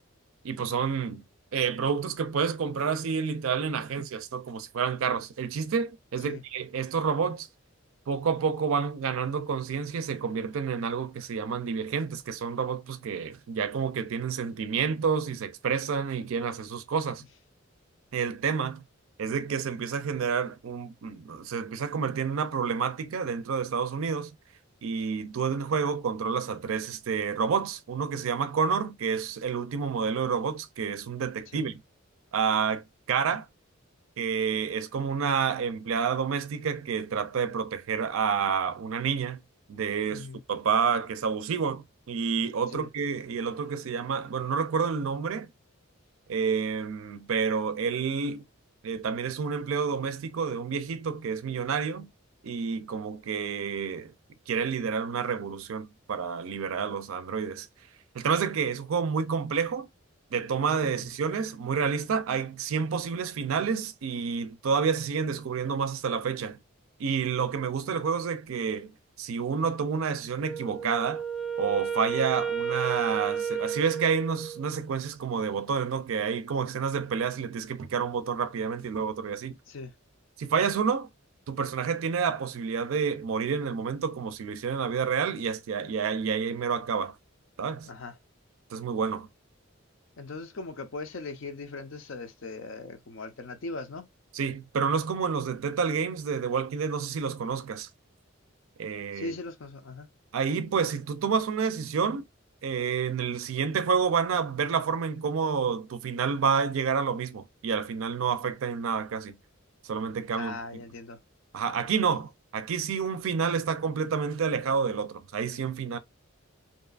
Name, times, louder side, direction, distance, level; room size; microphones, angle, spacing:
voice 1, 0.4-1.2 1.5-7.5 8.1-17.2 18.1-18.8 19.2-24.3 24.8-31.8 32.3-33.5 34.2-39.4 39.7-45.5 46.3-48.4 48.8-52.1 52.4-54.1 54.5-57.7 58.1-59.9 60.3-66.6 67.0-71.2 71.6-79.6 80.4-81.1 81.5-87.2 87.6-87.9 88.7-89.3 94.3-97.9 98.8-99.3 100.3-102.2 102.6-109.4 109.8-110.6 111.5-116.0, right 6 dB, 70° right, 0.4 m, -29 dB
voice 2, 40.1-40.4 42.7-42.9 60.8-61.1 79.7-79.9 87.9-88.1 90.2-94.0 99.1-100.1 110.3-111.2, left 3 dB, 60° left, 0.5 m, -39 dB
Wind instrument woodwind instrument, 70.4-74.8, right 7 dB, ahead, 0.6 m, -32 dB
2.7 x 2.3 x 2.3 m
head